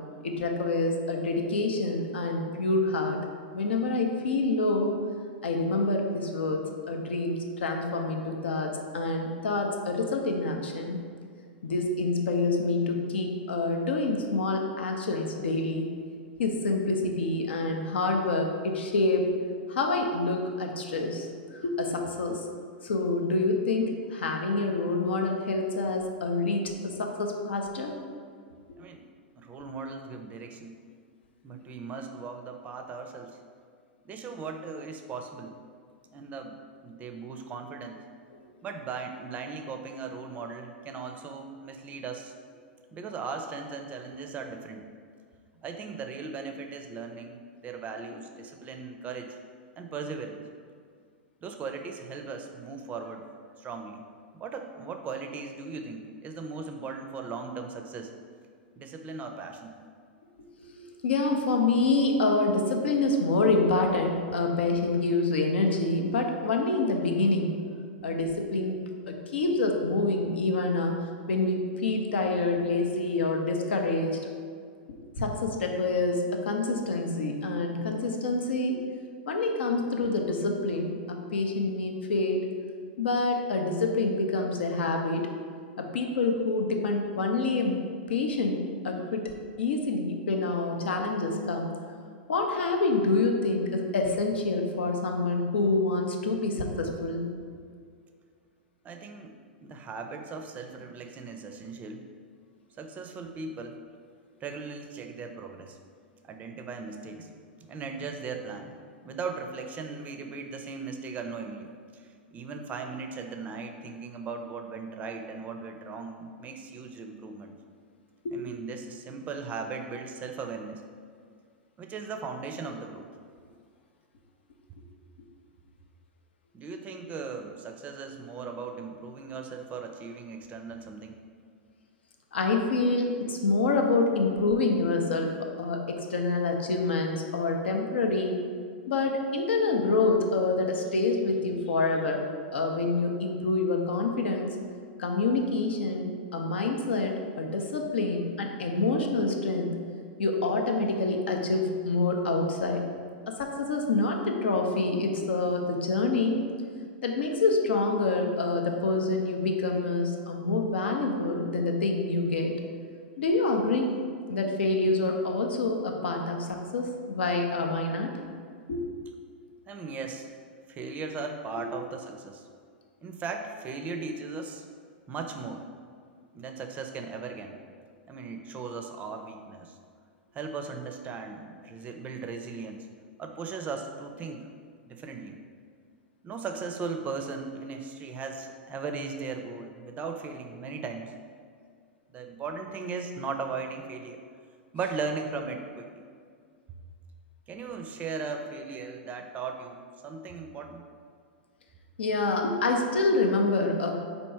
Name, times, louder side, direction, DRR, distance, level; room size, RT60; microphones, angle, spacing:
voice 1, 0.2-3.2 3.5-4.9 5.4-11.0 11.6-15.9 16.4-19.3 19.7-21.3 21.5-22.4 22.8-27.9 60.7-67.6 68.0-71.0 71.3-74.3 74.9-78.8 79.3-82.5 83.0-85.3 85.8-87.8 88.1-89.3 89.6-91.7 92.3-97.3 118.2-118.4 132.3-138.4 138.9-142.2 142.5-144.5 145.0-149.7 150.2-152.9 153.3-156.4 157.0-162.5 163.2-163.9 164.3-168.1 168.7-168.8 202.0-203.9, left 3 dB, 75° left, 3 dB, 0.6 m, -27 dB
voice 2, 28.8-29.1 29.3-30.8 31.4-33.4 34.0-35.6 36.1-38.0 38.6-42.3 42.9-44.9 45.6-49.4 49.8-50.4 51.4-53.3 53.6-54.0 54.3-58.1 58.8-59.8 98.8-102.1 102.8-103.8 104.4-105.8 106.2-112.0 112.3-117.5 118.3-120.8 121.8-123.1 126.5-131.2 169.7-170.3 170.7-172.5 173.0-174.7 175.1-175.7 176.3-177.6 178.1-179.8 180.3-182.9 183.2-184.5 184.9-185.4 186.2-191.1 192.1-194.2 194.7-196.0 197.5-200.8, right 4 dB, 25° right, 5 dB, 0.4 m, -38 dB
4.4 x 2.7 x 4.3 m, 2.1 s
hypercardioid pair, 105°, 6 cm